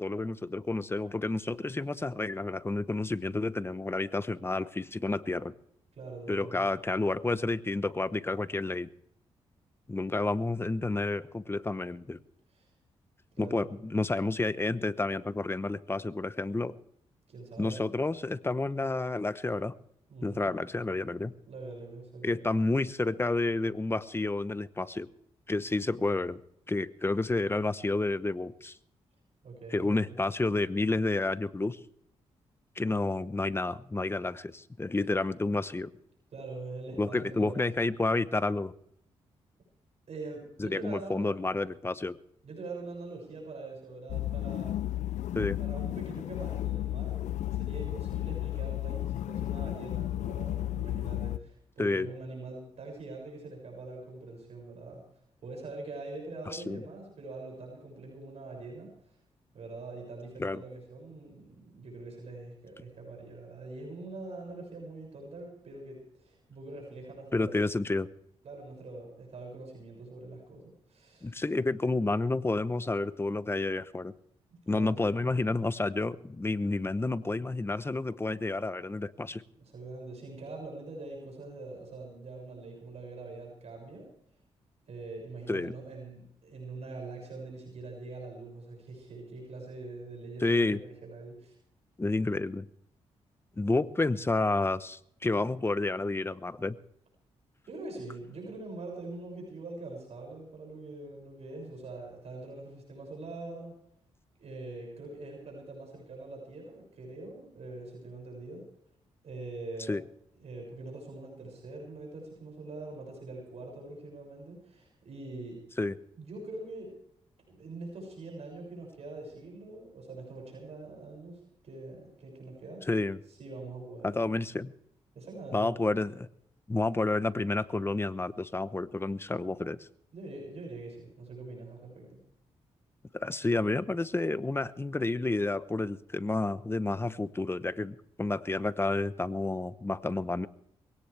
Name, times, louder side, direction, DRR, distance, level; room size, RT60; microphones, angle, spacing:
voice 1, 0.0-5.5 6.3-8.9 9.9-12.2 13.4-16.7 17.6-19.8 20.2-21.3 22.2-25.1 25.5-26.4 26.7-28.8 29.7-31.8 32.8-35.9 37.0-38.7 40.6-42.2 45.3-45.6 51.8-52.1 56.5-56.8 60.4-60.6 67.3-68.1 71.2-74.1 74.7-79.4 85.5-85.7 90.4-90.8 92.0-92.7 93.6-96.8 109.9-110.0 115.8-115.9 122.9-123.2 124.0-124.7 125.5-126.3 126.7-129.9 133.1-140.5, left 2 dB, 20° left, 14 dB, 0.9 m, -30 dB
voice 2, 5.9-6.7 12.5-12.7 13.3-13.8 17.3-17.8 20.1-20.5 21.5-22.4 29.4-30.1 36.3-37.9 40.1-41.3 42.4-44.9 45.6-55.0 55.4-59.2 59.5-67.6 68.4-71.3 74.7-75.0 79.6-84.1 84.9-91.5 97.7-103.7 104.4-108.6 109.2-110.0 110.4-115.6 116.2-116.9 117.5-122.8 123.3-124.3 125.1-126.0 130.1-132.2, right 2 dB, 65° right, 0 dB, 6.6 m, -43 dB
sound 1, 44.1-51.4, left 13 dB, 80° left, 0.5 m, -33 dB
22.0 x 17.5 x 3.4 m, 0.73 s
cardioid pair, 70°, 12 cm